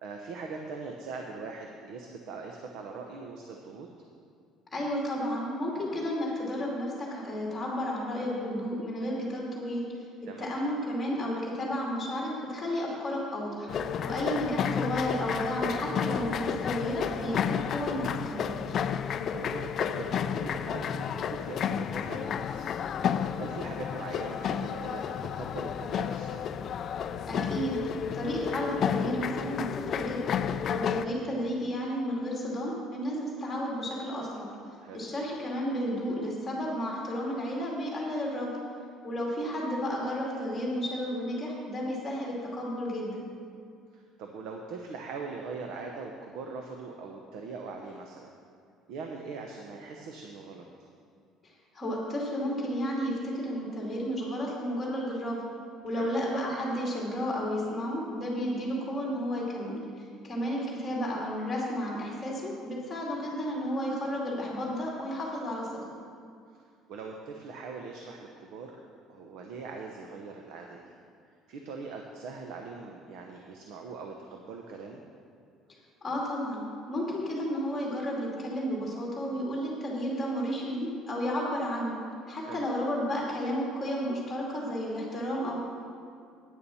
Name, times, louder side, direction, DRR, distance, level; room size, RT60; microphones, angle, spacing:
voice 1, 0.0-3.9 10.3-10.5 14.0-14.3 19.0-22.7 23.3-26.4 34.8-35.0 43.9-48.3 48.9-50.7 55.9-56.1 66.9-68.8 69.1-70.9 71.2-75.0 82.4-82.6, right 4 dB, 65° right, 2 dB, 0.9 m, -41 dB
voice 2, 4.7-9.8 10.4-13.7 14.0-18.1 18.3-18.5 27.3-27.8 28.1-30.2 30.6-34.5 34.9-38.5 39.0-43.1 51.4-55.4 55.8-65.7 76.0-82.0 82.3-85.6, equal, 10° left, -4 dB, 2.5 m, -32 dB
sound 1, 13.7-31.0, left 8 dB, 35° left, 0.3 m, -31 dB
10.0 x 7.1 x 7.0 m, 2.3 s
cardioid pair, 170°, 0 cm